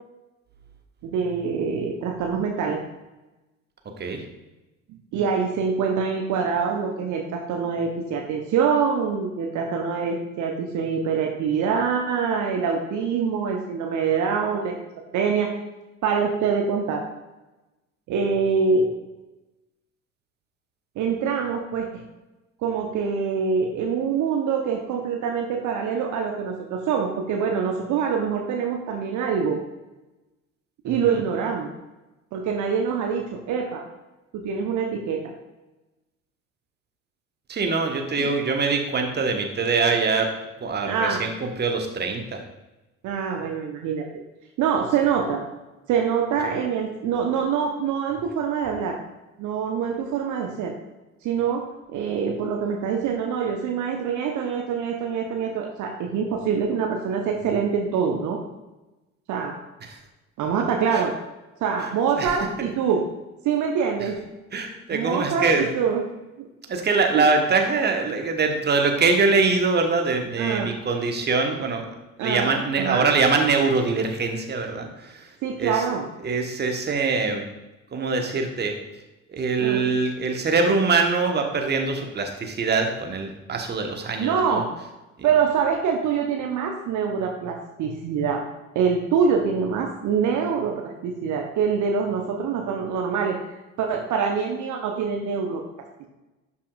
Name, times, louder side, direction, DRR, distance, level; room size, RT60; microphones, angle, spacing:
voice 1, 1.0-2.8 4.9-14.8 15.1-15.5 16.0-17.0 18.1-18.9 21.0-22.0 22.6-29.6 30.8-31.7 32.3-33.8 34.3-35.2 38.2-38.3 40.8-41.2 43.0-44.1 44.6-45.4 45.9-49.0 49.4-50.7 51.2-58.4 59.3-59.5 60.4-61.1 61.6-63.0 63.4-64.2 64.9-66.1 66.4-66.5 67.1-67.3 70.4-70.7 72.2-73.1 75.4-76.1 79.6-79.8 84.2-84.7 85.2-88.4 88.7-95.6, right 6 dB, 45° right, 2 dB, 0.9 m, -25 dB
voice 2, 30.8-31.2 37.5-40.4 40.6-42.4 59.8-60.0 60.9-61.0 62.1-62.3 64.5-65.7 66.7-71.8 72.2-75.3 75.6-75.8 76.2-77.4 77.9-78.8 79.3-84.6, right 4 dB, 25° right, 4 dB, 1.2 m, -23 dB
11.5 x 5.7 x 2.4 m, 1.0 s
figure-of-eight pair, 55°, 41 cm